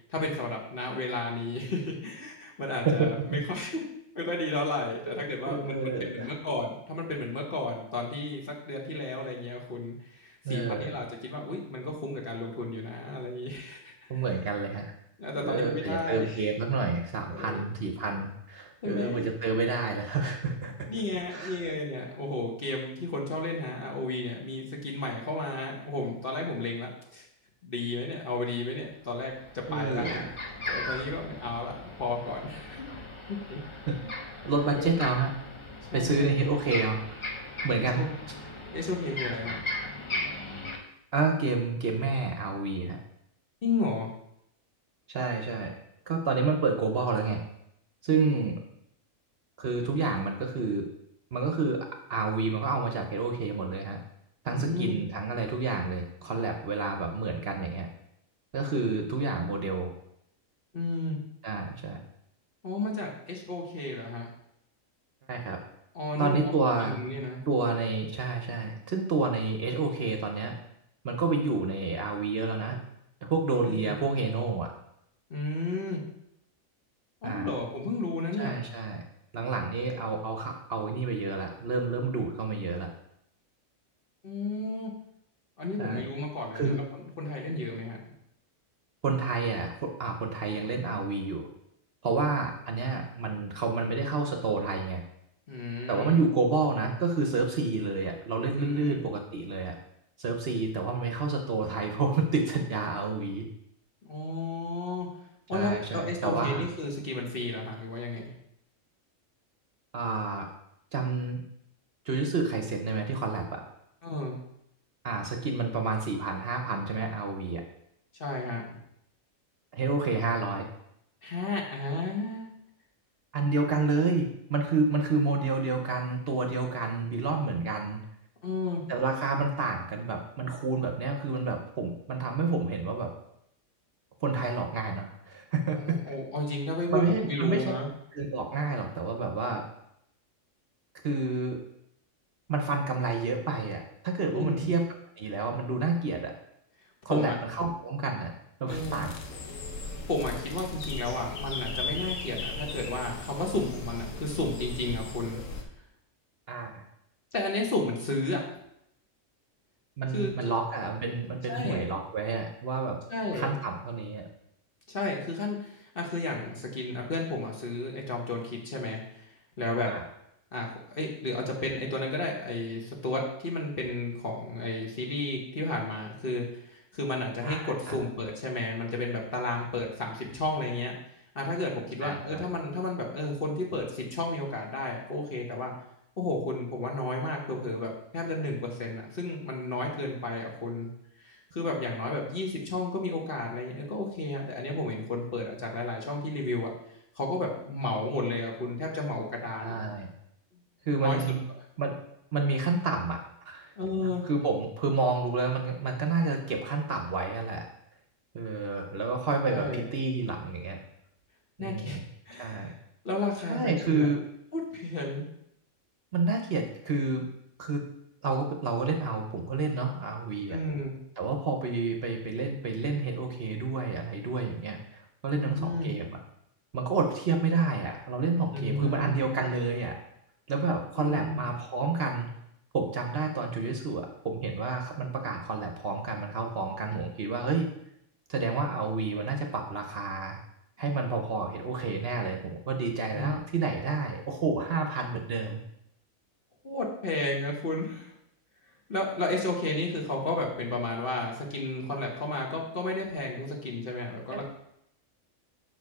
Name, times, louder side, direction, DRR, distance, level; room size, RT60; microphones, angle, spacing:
voice 1, 0.1-3.7 4.1-14.2 15.2-16.4 17.3-17.7 18.8-19.2 20.9-27.2 27.6-30.3 30.7-32.9 33.3-33.6 34.7-35.0 35.9-36.3 37.8-38.1 38.7-39.7 43.6-44.1 54.5-55.0 60.7-61.2 62.6-64.3 65.9-66.5 66.8-67.4 73.6-73.9 75.3-76.0 77.2-78.5 84.2-84.9 85.6-86.8 87.2-88.0 95.5-96.2 98.5-99.0 104.1-105.1 105.5-108.3 114.0-114.4 118.2-118.8 121.2-122.5 128.4-128.8 135.7-137.9 144.3-144.7 147.1-147.4 148.6-149.1 150.1-155.4 157.3-158.4 160.1-160.5 161.5-161.9 163.1-163.5 164.9-169.3 169.6-169.9 170.5-181.0 181.3-185.7 186.2-190.9 191.2-196.7 197.1-200.0 200.5-200.6 201.0-201.2 203.8-204.3 209.5-209.8 211.6-212.0 212.3-212.7 213.0-214.1 214.5-215.2 220.5-220.9 225.3-226.1 228.5-229.2 231.0-231.4 243.1-243.4 246.6-248.1 248.9-254.4, left 2 dB, 45° left, 0 dB, 1.3 m, -32 dB
voice 2, 2.8-3.4 5.0-5.2 5.5-6.3 10.4-10.9 14.1-14.9 15.4-20.9 21.3-21.7 29.7-30.3 33.9-34.0 34.4-35.3 35.9-37.0 37.6-38.0 41.1-43.0 45.1-45.8 46.1-47.4 48.0-48.6 49.6-50.9 51.3-51.8 52.1-54.0 54.4-57.9 58.5-59.9 61.4-62.0 65.3-65.6 66.2-66.9 67.5-70.6 71.0-72.8 73.2-74.7 77.2-77.5 78.4-79.0 79.3-82.9 85.8-86.0 86.5-86.8 89.0-91.5 92.0-95.0 95.9-99.8 100.2-103.5 105.5-106.7 109.9-110.5 110.9-111.4 112.1-113.6 115.0-117.6 119.7-120.7 123.3-128.0 128.9-133.1 134.2-136.0 136.9-137.8 138.1-139.6 141.0-141.6 142.5-144.8 145.2-146.3 147.0-148.3 148.6-149.1 156.5-156.9 160.0-163.0 163.3-164.3 169.9-170.0 177.4-177.9 182.0-182.4 199.6-200.1 200.9-201.4 201.8-201.9 202.3-203.2 203.4-203.7 204.2-207.6 208.3-210.8 211.6-212.0 212.3-212.7 213.5-214.2 216.1-217.3 217.6-217.8 218.2-220.6 221.2-226.2 226.7-230.0 230.5-232.3 232.7-237.7 238.3-240.4 240.8-245.6 254.3-254.4, right 4 dB, 55° right, 4 dB, 0.8 m, -29 dB
sound 1, 29.2-40.8, left 2 dB, 30° left, 0.7 m, -38 dB
sound 2, 148.7-155.6, left 3 dB, 75° left, 1.2 m, -37 dB
6.2 x 4.6 x 4.7 m, 0.76 s
omnidirectional pair, 1.4 m